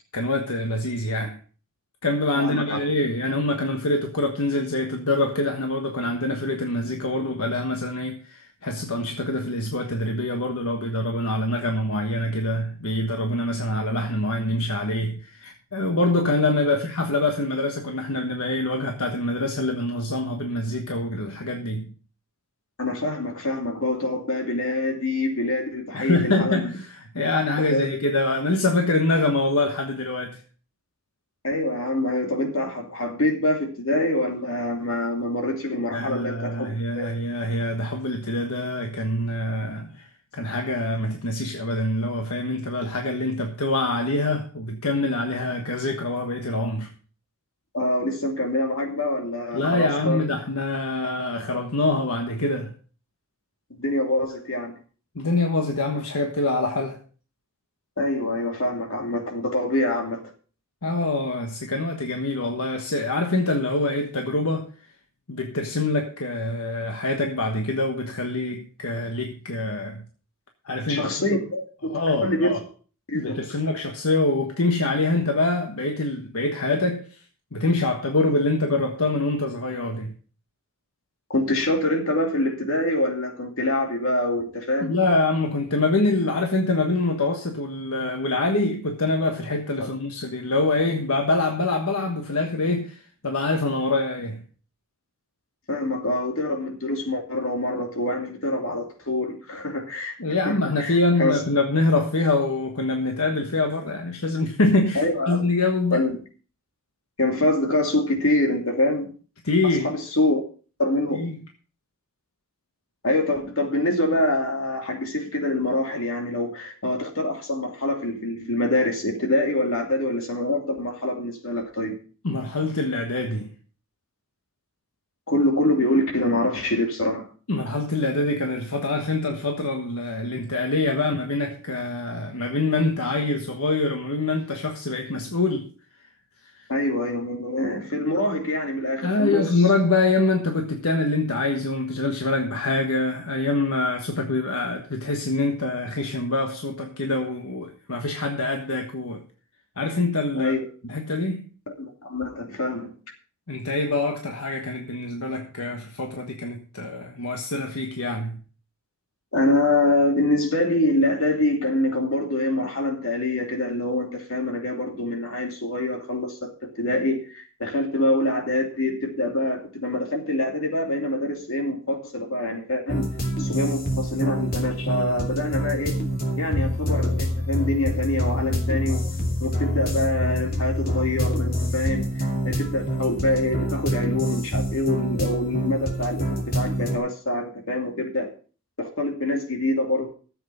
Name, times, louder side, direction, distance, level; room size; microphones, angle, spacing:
voice 1, 0.1-1.4 2.0-21.9 25.9-30.4 35.9-46.9 49.5-52.7 55.1-57.0 60.8-64.7 65.3-70.0 70.6-71.3 71.8-72.6 73.1-77.2 77.5-80.1 84.8-94.4 100.2-106.0 109.4-109.9 111.1-111.3 122.2-123.5 127.5-135.7 136.5-136.7 139.0-149.2 149.8-150.5 150.8-151.4 153.5-158.4, left 2 dB, 90° left, 1.4 m, -25 dB
voice 2, 2.3-2.8 22.8-26.6 27.7-27.9 31.4-37.1 47.7-50.2 53.7-54.7 58.0-60.3 70.9-72.0 72.2-72.5 73.1-73.4 81.3-84.9 89.8-90.0 95.7-101.4 104.9-105.4 105.9-106.1 107.2-109.1 109.8-110.4 110.8-111.2 113.0-121.9 125.3-127.3 136.7-139.5 150.3-150.7 151.8-152.9 159.3-173.1 173.4-176.0 176.4-179.0 179.4-188.3 188.8-190.1, left 1 dB, 70° left, 2.9 m, -25 dB
sound 1, 172.9-187.0, equal, 40° left, 2.7 m, -26 dB
13.5 x 7.9 x 5.5 m
head